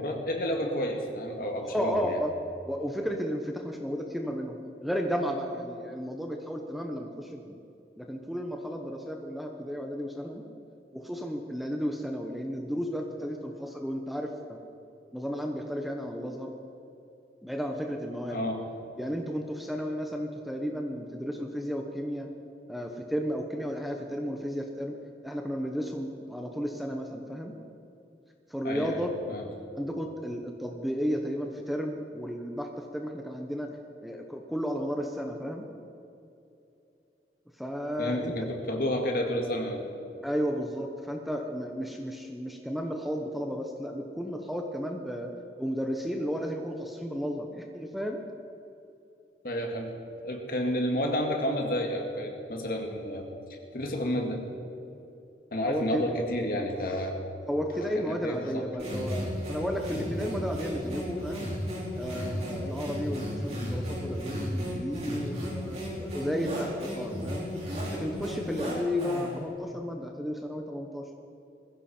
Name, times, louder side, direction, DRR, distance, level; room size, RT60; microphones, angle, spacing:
voice 1, 0.0-2.2 18.3-18.6 28.6-29.5 38.0-39.8 49.4-49.9 50.2-54.5 55.5-57.3 58.0-58.7, equal, 55° left, 2 dB, 2.2 m, -31 dB
voice 2, 1.6-2.3 2.6-7.6 8.0-10.4 10.9-14.6 15.1-16.5 17.4-18.4 19.0-22.3 22.7-25.0 25.2-27.5 28.5-29.2 29.8-33.8 34.0-35.6 37.6-38.3 40.2-45.3 45.6-48.2 55.7-56.0 57.5-61.5 62.0-71.1, equal, ahead, 2 dB, 1.0 m, -33 dB
sound 1, 58.8-69.4, equal, 35° right, 4.8 m, -34 dB
21.0 x 15.5 x 4.5 m, 2.7 s
head